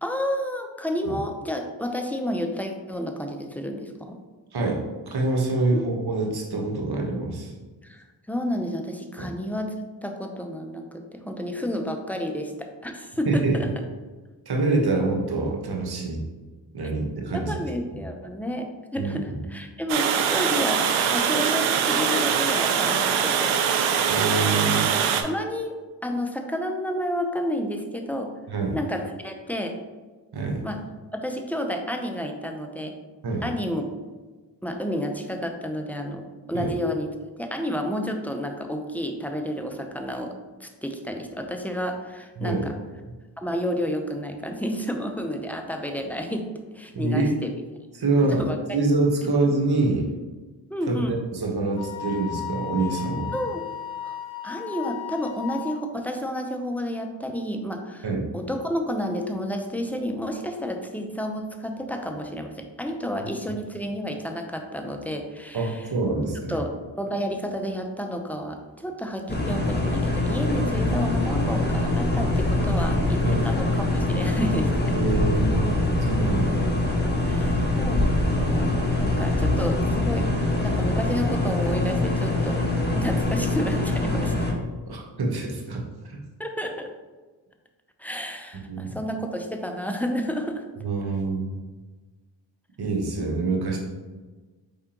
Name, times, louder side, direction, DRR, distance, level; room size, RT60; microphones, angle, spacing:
voice 1, 0.0-4.1 5.7-5.9 7.8-9.8 10.0-13.7 17.3-18.7 18.9-23.5 25.2-25.8 26.0-28.3 28.7-29.7 30.6-30.8 31.1-32.9 33.4-33.8 34.6-37.1 37.4-40.3 40.6-42.7 43.4-46.5 46.7-47.5 48.2-48.6 50.7-51.2 53.3-53.6 54.0-54.2 54.4-58.1 58.3-65.7 66.5-75.0 77.2-80.3 80.6-82.6 82.9-84.3 86.4-86.9 88.0-90.6, equal, 5° left, 3 dB, 0.7 m, -30 dB
voice 2, 5.1-7.5 9.2-9.3 13.3-13.5 14.5-16.2 16.7-17.6 19.0-19.3 24.1-24.9 28.5-28.8 30.3-30.6 33.2-33.5 36.5-36.7 42.4-42.6 46.9-47.3 47.9-48.5 48.7-50.0 51.0-53.3 58.0-58.3 65.5-66.6 70.6-70.7 73.2-73.4 74.9-75.7 76.0-76.6 79.0-79.2 82.8-83.0 84.9-85.8 86.1-86.2 88.7-88.9 90.8-91.5 92.8-93.8, right 3 dB, 55° right, 0 dB, 1.3 m, -25 dB
Water, 19.9-25.2, right 7 dB, 85° right, 0.6 m, -23 dB
Wind instrument woodwind instrument, 51.8-55.7, left 11 dB, 75° left, 0.8 m, -35 dB
sound 1, 69.3-84.5, left 2 dB, 20° left, 1.3 m, -24 dB
4.9 x 3.5 x 2.9 m, 1.3 s
supercardioid pair, 40°, 46 cm